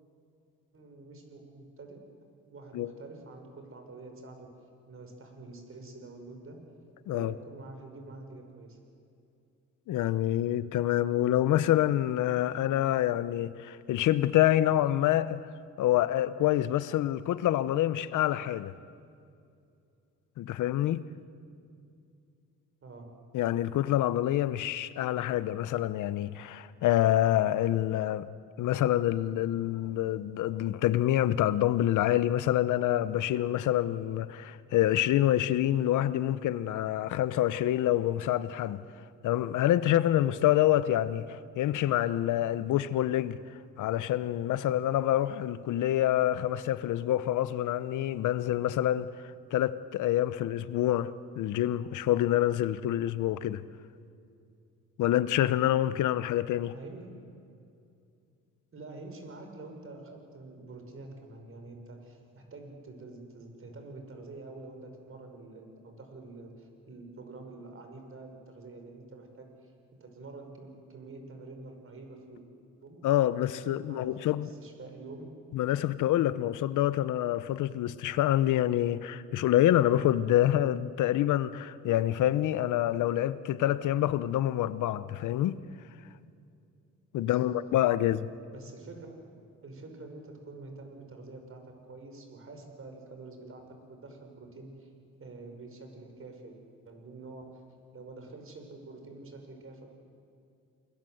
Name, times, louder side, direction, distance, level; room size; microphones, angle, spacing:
voice 1, 0.7-2.0 2.4-4.5 4.9-6.6 7.1-8.8 22.8-23.1 56.7-57.1 58.7-69.7 70.0-72.4 72.8-73.0 73.4-75.3 87.2-87.9 88.5-89.2 89.6-94.9 95.2-96.5 96.8-97.5 97.9-99.9, right 3 dB, 45° right, 6.2 m, -47 dB
voice 2, 9.9-15.4 15.8-18.7 20.4-21.1 23.3-28.3 28.6-38.8 39.2-43.4 43.8-49.1 49.5-53.6 55.0-56.7 73.0-74.5 75.5-85.6 87.1-88.3, left 13 dB, 80° left, 1.0 m, -27 dB
29.0 x 21.0 x 8.0 m
cardioid pair, 90°, 30 cm